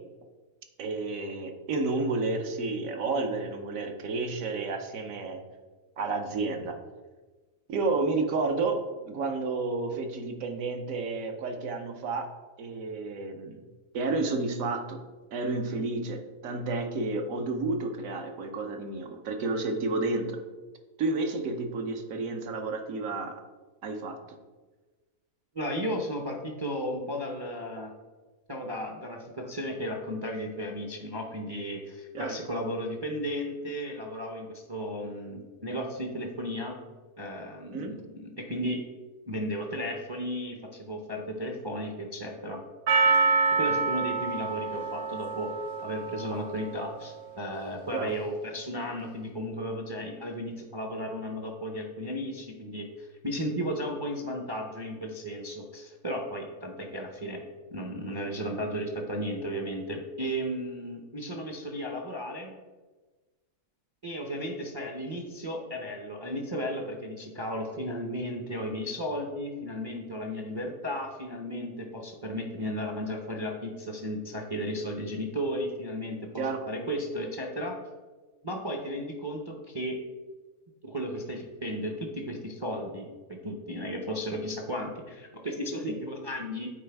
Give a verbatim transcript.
e, e non volersi evolvere, non voler crescere assieme all'azienda. Io mi ricordo quando feci il dipendente qualche anno fa e ero insoddisfatto, ero infelice, tant'è che ho dovuto creare qualcosa di mio perché lo sentivo dentro. Tu invece che tipo di esperienza lavorativa hai fatto? Allora, io sono partito un po' dal, diciamo, da- dalla situazione che raccontavi dei tuoi amici, no? Quindi classico lavoro dipendente, lavoravo in questo mh, negozio di telefonia ehm, Mm? e quindi vendevo telefoni, facevo offerte telefoniche, eccetera. E quello è stato uno dei primi lavori che ho fatto dopo aver preso la maturità. Eh, poi avevo Wow. perso un anno, quindi comunque avevo già, avevo iniziato a lavorare un anno dopo di alcuni amici, quindi mi sentivo già un po' in svantaggio in quel senso. Però poi, tant'è che alla fine non, non ero in svantaggio rispetto a niente, ovviamente. E mh, mi sono messo lì a lavorare e ovviamente, sai, all'inizio è bello, all'inizio è bello perché dici, cavolo, finalmente ho i miei soldi, finalmente ho la mia libertà, finalmente posso permettermi di andare a mangiare fuori la pizza senza chiedere i soldi ai genitori, finalmente posso Chiaro? fare questo, eccetera. Ma poi ti rendi conto che tutto quello che stai facendo e tutti questi soldi, poi tutti, non è che fossero chissà quanti, ma questi soldi che guadagni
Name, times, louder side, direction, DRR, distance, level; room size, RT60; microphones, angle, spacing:
voice 1, 0.8-5.4 6.0-6.8 7.7-8.8 9.0-12.3 12.6-13.6 13.9-15.0 15.3-20.4 21.0-23.4 23.8-24.4 32.1-32.4 37.7-38.0 47.9-48.1 76.4-76.6, right 3 dB, 70° right, 5 dB, 1.1 m, -31 dB
voice 2, 25.5-27.9 28.5-36.8 37.2-38.8 39.3-42.6 43.6-45.5 45.8-57.4 57.7-62.5 64.0-76.2 76.7-77.8 78.4-80.0 80.8-86.7, equal, 30° right, 2 dB, 0.5 m, -34 dB
Percussion, 42.9-47.2, right 4 dB, 90° right, 1.4 m, -27 dB
8.7 x 4.2 x 3.4 m, 1.3 s
omnidirectional pair, 1.5 m